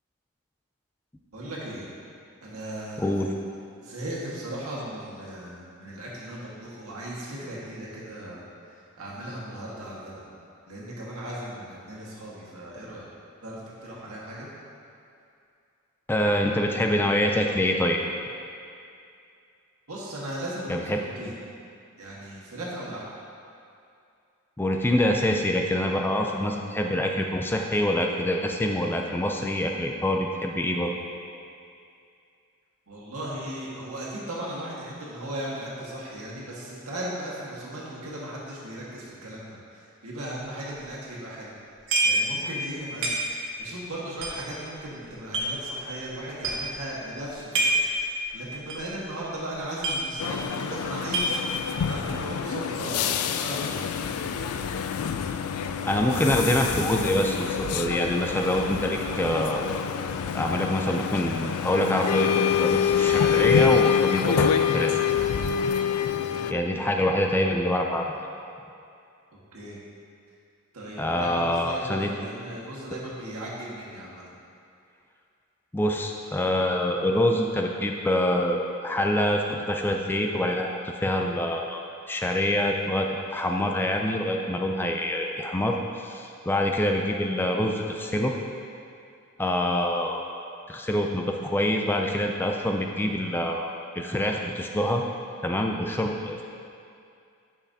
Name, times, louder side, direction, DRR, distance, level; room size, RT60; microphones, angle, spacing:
voice 1, 1.3-1.9 2.4-3.1 3.8-10.2 10.7-13.1 13.4-14.5 19.9-21.4 22.0-23.0 32.9-41.5 42.0-51.4 51.9-54.5 66.3-66.6 69.5-69.8 70.7-74.2, right 1 dB, 85° right, -5 dB, 1.7 m, -37 dB
voice 2, 3.0-3.3 16.1-18.0 20.7-21.0 24.6-30.9 55.8-59.8 60.3-65.1 66.5-68.1 71.0-72.1 75.7-80.7 81.0-88.3 89.4-90.2 90.7-95.0 95.4-96.4, left 1 dB, 10° left, 2 dB, 0.3 m, -25 dB
sound 1, 41.9-42.3 42.6-42.7 43.0-43.6 44.2-45.5 46.0-46.1 46.4-46.8 47.3-47.9 48.3-48.4 48.7-48.9 49.2-49.3 49.6-50.4 50.7-51.7, right 2 dB, 65° right, 1.1 m, -26 dB
sound 2, 50.2-66.5, left 7 dB, 85° left, 0.3 m, -26 dB
9.9 x 6.2 x 2.7 m, 2.5 s
head